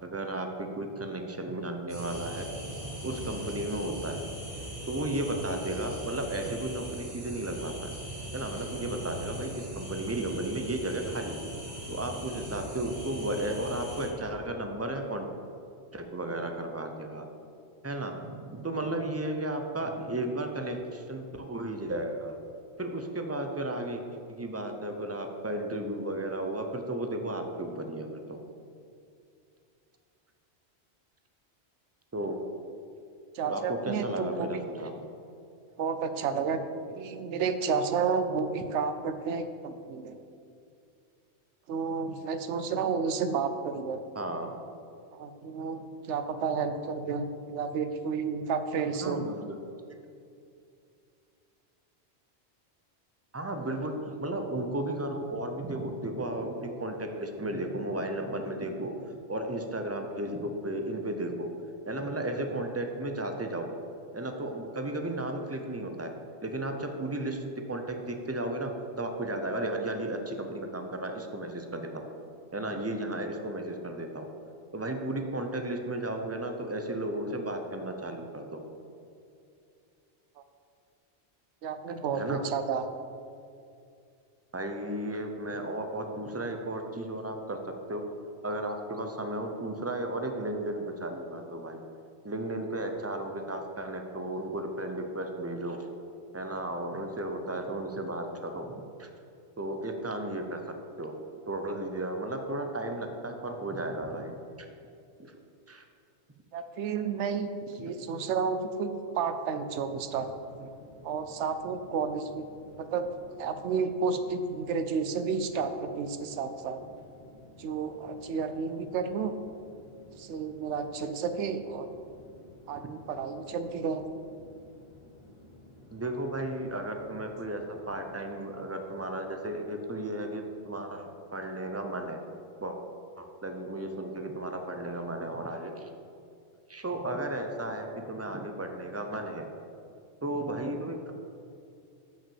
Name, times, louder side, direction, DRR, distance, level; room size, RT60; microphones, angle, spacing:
voice 1, 0.0-2.5 3.0-4.2 4.9-8.0 8.3-11.4 11.9-15.3 15.9-17.3 17.8-22.4 22.8-24.0 24.3-28.4 32.1-32.4 33.4-34.9 44.2-44.5 49.0-49.6 53.3-58.9 59.3-61.5 61.8-63.7 64.1-66.1 66.4-68.7 69.0-72.0 72.5-74.3 74.7-78.6 82.1-82.4 84.5-87.6 87.9-88.0 88.4-91.8 92.2-95.8 96.3-99.1 99.6-101.1 101.5-104.3 104.6-104.7 105.2-105.3 105.7-105.8 125.9-132.2 132.6-132.8 133.2-135.9 136.7-139.5 140.2-141.1, right 1 dB, 25° right, 4 dB, 0.3 m, -34 dB
sound 1, 1.9-14.1, right 1 dB, 40° right, 1.8 m, -40 dB
voice 2, 33.3-34.5 35.8-40.2 41.7-44.0 45.1-49.2 53.6-53.7 81.6-82.9 106.5-110.3 110.6-110.7 111.0-112.5 112.8-113.1 113.4-116.9 117.6-119.3 120.2-121.9 122.7-124.1, right 5 dB, 85° right, 9 dB, 0.9 m, -31 dB
Chatter / Fixed-wing aircraft airplane, 109.5-128.5, left 2 dB, 60° left, 2.4 m, -54 dB
5.8 x 5.6 x 7.0 m, 2.5 s
omnidirectional pair, 1.2 m